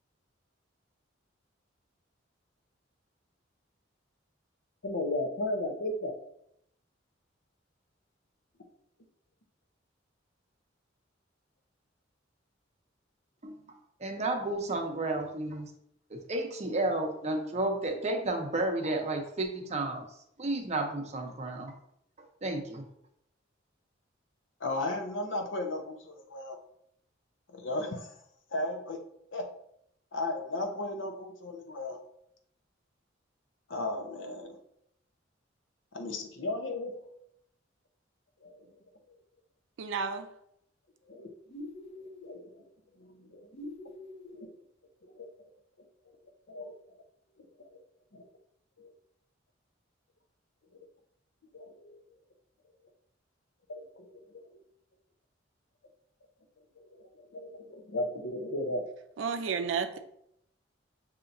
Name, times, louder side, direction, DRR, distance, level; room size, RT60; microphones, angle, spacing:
voice 1, 4.8-6.1 24.6-26.6 27.5-28.1 28.5-29.0 29.3-29.5 30.1-32.0 33.7-34.6 35.9-37.1 38.4-38.7 41.1-41.3 42.2-42.6 43.0-43.5 44.3-44.4 45.0-45.3 46.5-46.8 47.4-47.5 48.1-48.3 48.8-48.9 51.5-52.0 53.7-54.4 56.8-58.8, left 2 dB, 75° left, 4 dB, 0.7 m, -35 dB
voice 2, 13.4-15.7 16.1-21.7 22.2-22.9, right 2 dB, 35° right, 3 dB, 0.7 m, -32 dB
voice 3, 39.8-40.3 59.2-60.0, right 6 dB, 75° right, 8 dB, 0.4 m, -31 dB
sound 1, 41.5-42.4 43.5-44.4, left 1 dB, 40° left, 0.8 m, -44 dB
6.8 x 2.8 x 2.6 m, 0.73 s
head